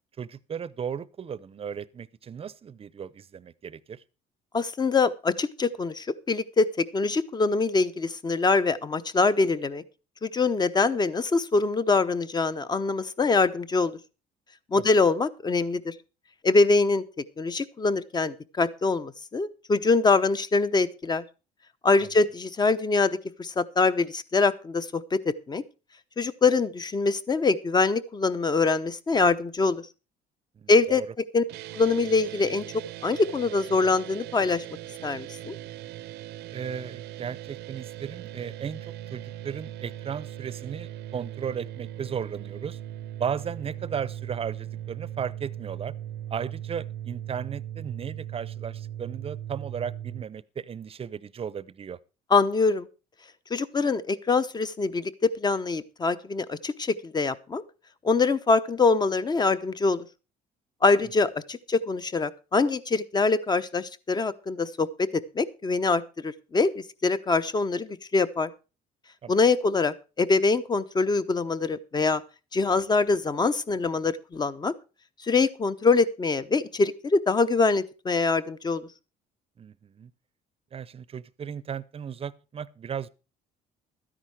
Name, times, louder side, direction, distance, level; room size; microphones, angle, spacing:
voice 1, 0.2-4.0 14.7-14.9 22.0-22.2 30.6-31.1 36.5-42.8 43.2-45.9 46.3-52.0 69.2-69.3 79.6-80.1 80.7-83.1, right 7 dB, 35° right, 0.7 m, -35 dB
voice 2, 4.5-9.8 10.2-14.0 14.7-15.9 16.4-17.0 17.4-21.2 21.8-25.6 26.2-29.9 30.7-31.4 31.7-32.6 33.0-34.6 35.0-35.6 52.3-52.9 53.5-57.6 58.0-60.1 60.8-68.5 69.3-72.2 72.5-74.7 75.2-78.9, left 3 dB, 25° left, 0.9 m, -24 dB
sound 1, 31.5-50.2, right 12 dB, 85° right, 0.8 m, -39 dB
13.0 x 10.0 x 4.8 m
cardioid pair, 110°, 17 cm